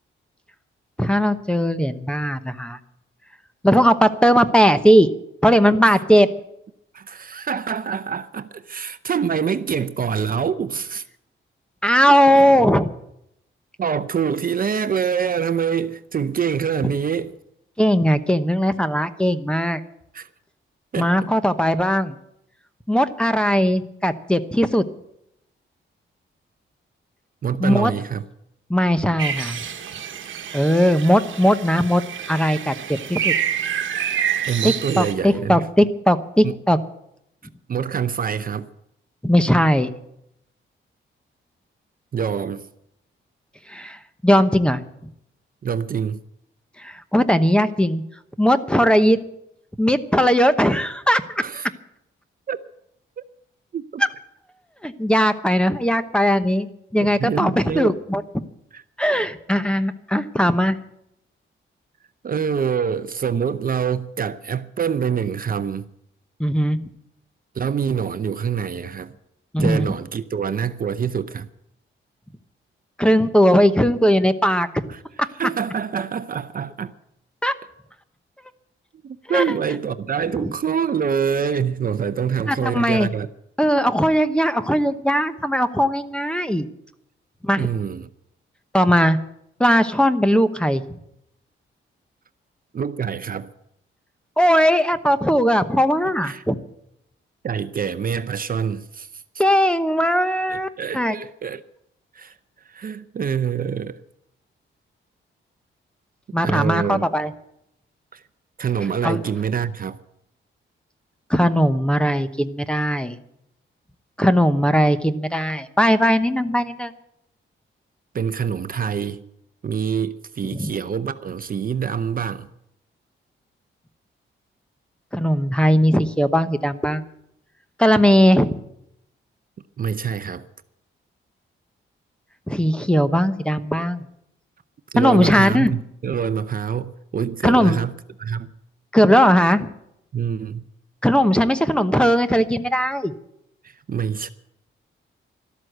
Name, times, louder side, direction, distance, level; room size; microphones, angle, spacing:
voice 1, 1.0-2.8 3.6-5.1 5.4-6.3 11.8-12.9 17.8-19.8 21.0-22.1 22.9-24.8 27.6-27.9 28.7-29.6 30.5-32.0 32.3-33.3 34.6-36.8 39.2-39.9 43.7-44.8 46.8-48.0 48.4-49.2 49.8-51.4 54.0-54.1 54.8-56.7 56.9-58.2 59.0-60.8 66.4-66.8 69.5-69.9 73.0-74.7 75.2-75.3 77.4-77.5 79.3-79.5 80.4-80.5 82.5-83.1 83.6-86.7 87.4-87.7 88.7-89.2 89.6-90.8 94.4-96.5 99.4-100.7 100.9-101.1 106.3-107.3 109.0-109.2 111.3-113.2 114.2-116.9 120.5-120.7 125.1-127.0 127.8-128.6 132.5-134.0 135.0-135.7 137.4-137.8 138.9-139.7 141.0-143.1, equal, 5° left, 0.9 m, -18 dB
voice 2, 6.9-11.0 12.1-12.2 12.4-12.5 13.8-17.3 20.1-20.3 20.9-21.3 27.4-28.2 34.5-35.7 36.4-36.6 37.7-38.7 42.1-42.7 45.6-46.2 51.4-51.7 52.5-52.6 53.7-54.0 57.2-58.0 58.7-58.8 62.2-65.9 67.5-69.2 69.6-71.5 74.9-75.0 75.4-76.9 79.0-83.3 87.6-88.1 92.7-93.5 96.2-96.4 97.4-99.2 100.5-101.6 102.1-102.4 102.6-104.0 106.3-107.0 108.1-108.2 108.6-110.0 118.1-119.2 119.6-122.5 129.8-130.5 134.9-137.9 138.2-138.5 140.1-140.7 143.6-144.3, right 7 dB, 45° right, 0.6 m, -25 dB
sound 1, 29.2-35.1, right 8 dB, 70° right, 1.4 m, -27 dB
13.0 x 13.0 x 7.8 m
cardioid pair, 120°, 21 cm